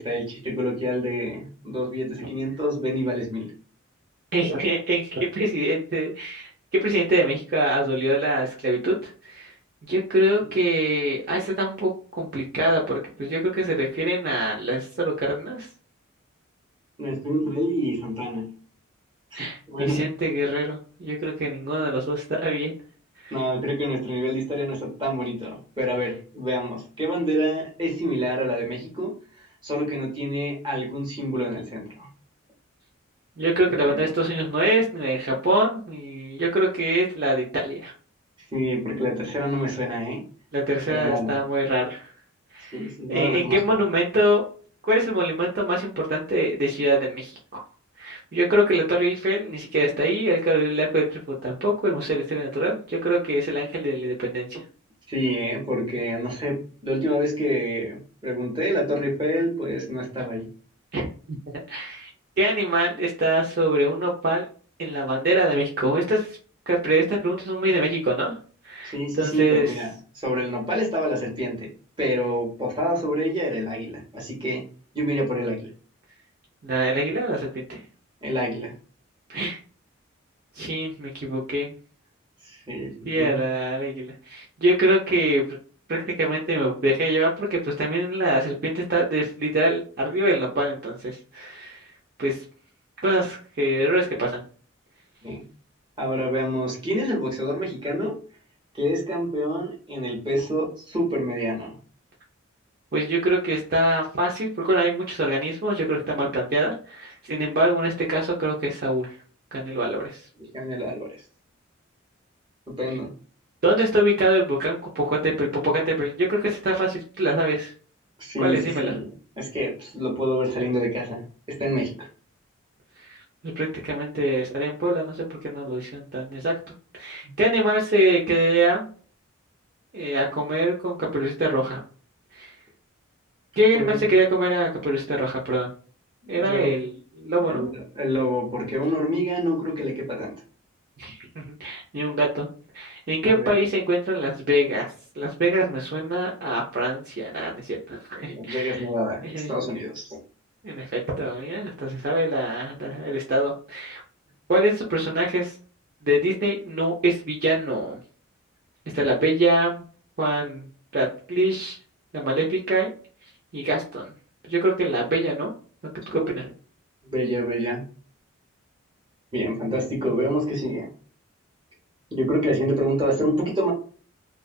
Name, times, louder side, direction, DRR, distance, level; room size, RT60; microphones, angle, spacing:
voice 1, 0.0-3.5 17.0-18.5 19.3-19.4 19.7-20.0 23.3-32.1 33.8-34.1 38.5-40.2 40.9-41.4 42.7-43.6 55.1-60.5 68.8-71.7 72.0-74.6 74.9-75.7 78.2-78.7 82.4-83.4 95.2-95.4 96.0-98.2 98.7-101.8 110.5-111.2 112.7-113.1 118.2-119.1 119.4-121.2 121.6-122.1 133.7-134.0 136.2-136.7 137.5-140.3 143.2-143.5 148.3-150.2 166.1-166.3 167.0-167.8 169.3-170.9 172.1-173.7, equal, 25° right, -2 dB, 0.8 m, -27 dB
voice 2, 4.3-9.5 9.9-11.9 12.2-15.7 19.3-22.7 23.2-23.4 33.4-37.9 40.5-42.1 42.5-44.4 44.9-47.6 48.0-54.6 60.9-61.4 61.7-62.1 62.4-64.4 64.8-66.4 66.7-68.4 68.6-69.7 76.6-77.8 79.3-79.6 80.6-81.7 83.1-85.4 85.9-91.8 92.2-92.4 93.0-94.4 102.9-109.1 109.5-110.2 113.6-117.7 118.4-118.9 123.0-123.2 123.6-126.5 126.9-128.9 129.9-131.8 132.3-132.5 133.6-135.7 136.3-137.6 141.0-142.5 142.7-148.8 149.2-149.5 150.6-154.0 154.5-155.5 156.0-158.0 158.9-159.8 160.2-160.6 160.9-161.8 162.1-162.9 163.5-164.1 164.5-165.5 166.1-166.5, right 1 dB, 45° right, -2 dB, 0.4 m, -24 dB
2.5 x 2.3 x 2.2 m, 0.40 s
head